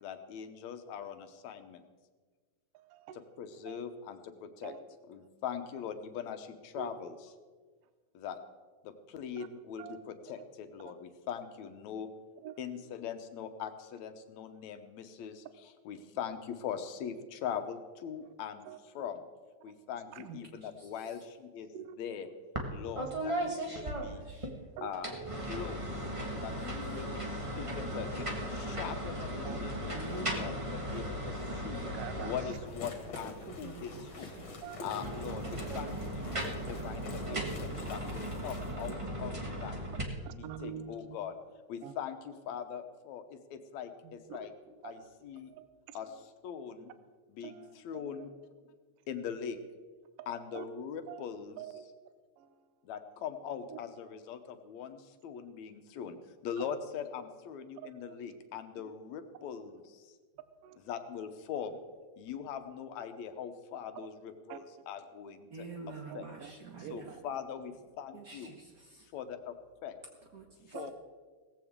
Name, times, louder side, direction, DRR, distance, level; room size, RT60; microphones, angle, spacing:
voice 1, 0.0-1.8 3.4-4.7 5.1-7.1 8.1-8.4 8.8-12.1 12.6-15.4 15.9-18.7 19.0-19.2 19.6-21.7 22.0-22.3 22.7-23.4 23.6-24.3 24.8-25.1 25.4-31.4 31.6-31.9 32.2-34.3 34.8-39.8 40.2-41.3 41.7-44.5 44.8-45.5 45.9-46.1 46.4-46.9 47.3-48.3 49.1-49.6 50.3-51.6 52.8-56.2 56.4-60.1 60.9-61.8 62.2-65.7 66.1-66.3 66.9-68.5 69.1-69.6 69.8-69.9 70.7-70.9, left 8 dB, 75° left, 8 dB, 2.1 m, -41 dB
voice 2, 2.7-3.2 3.7-3.8 4.6-4.8 6.8-6.9 9.4-9.5 9.8-10.1 10.8-10.9 12.4-12.6 18.6-19.1 19.6-19.7 20.1-20.2 21.7-21.9 23.3-23.4 24.8-24.9 29.4-29.6 31.9-32.3 34.6-34.8 35.7-36.1 37.3-37.5 40.2-41.2 41.8-41.9 44.3-44.5 44.8-45.1 45.5-45.7 45.9-46.2 47.4-48.1 50.2-50.6 51.1-51.3 51.6-51.9 52.4-52.6 53.7-53.8 56.6-56.7 57.7-58.1 60.6-60.8 63.9-64.1 64.5-64.9 66.1-66.5 66.8-67.2 69.1-69.2 70.7-70.9, right 10 dB, 70° right, 11 dB, 1.5 m, -46 dB
voice 3, 20.2-21.2 23.0-24.5 26.3-26.7 29.9-31.3 33.2-34.5 37.3-38.0 44.0-44.2 65.5-67.2 68.1-69.1 70.2-70.8, right 5 dB, 85° right, 2 dB, 0.7 m, -49 dB
sound 1, 22.5-22.7 23.0-24.5 24.9-33.0 34.7-40.0, right 1 dB, 25° right, 0.6 m, -37 dB
sound 2, 26.9-34.8, right 2 dB, 45° right, 5.3 m, -53 dB
sound 3, 32.5-39.0, left 3 dB, 45° left, 2.2 m, -47 dB
17.5 x 15.0 x 3.7 m, 1.5 s
omnidirectional pair, 3.4 m